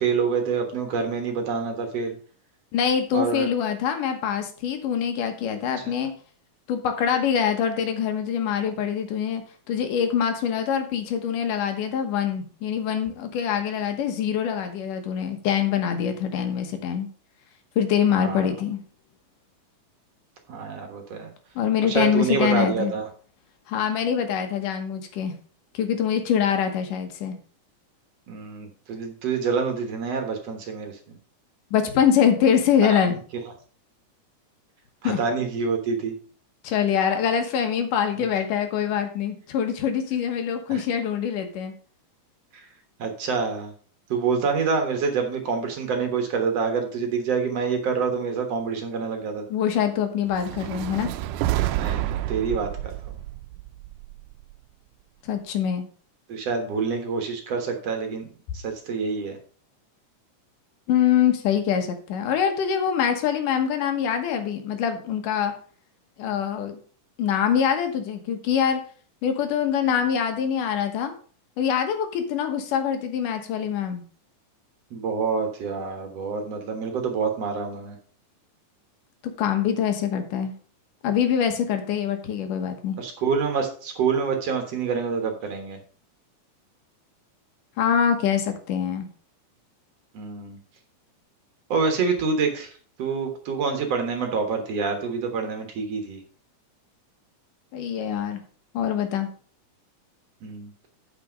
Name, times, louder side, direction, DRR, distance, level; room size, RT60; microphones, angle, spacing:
voice 1, 0.0-2.2 3.1-3.5 18.1-18.5 20.5-21.3 21.8-23.1 28.3-31.2 32.9-33.1 35.0-36.1 38.2-38.3 40.7-40.8 42.5-42.7 43.0-43.7 44.1-49.4 51.8-53.2 56.3-58.3 58.5-59.4 74.9-78.0 83.0-85.8 90.1-90.6 91.7-92.7 93.0-96.2 100.4-100.7, right 5 dB, 60° right, 4 dB, 2.2 m, -27 dB
voice 2, 2.7-6.1 6.7-9.4 9.7-17.1 17.8-18.8 21.6-22.9 23.7-25.4 25.7-27.4 31.7-33.2 35.0-35.2 36.6-41.7 49.5-51.1 55.2-55.9 60.9-65.5 66.2-66.8 67.2-68.8 69.2-71.1 71.6-74.0 79.4-80.5 81.0-83.0 87.8-89.1 97.7-98.4 98.7-99.3, left 8 dB, 85° left, 6 dB, 2.8 m, -24 dB
sound 1, 50.3-54.6, right 15 dB, 85° right, 2.0 m, -29 dB
8.6 x 6.0 x 5.2 m, 0.43 s
omnidirectional pair, 3.7 m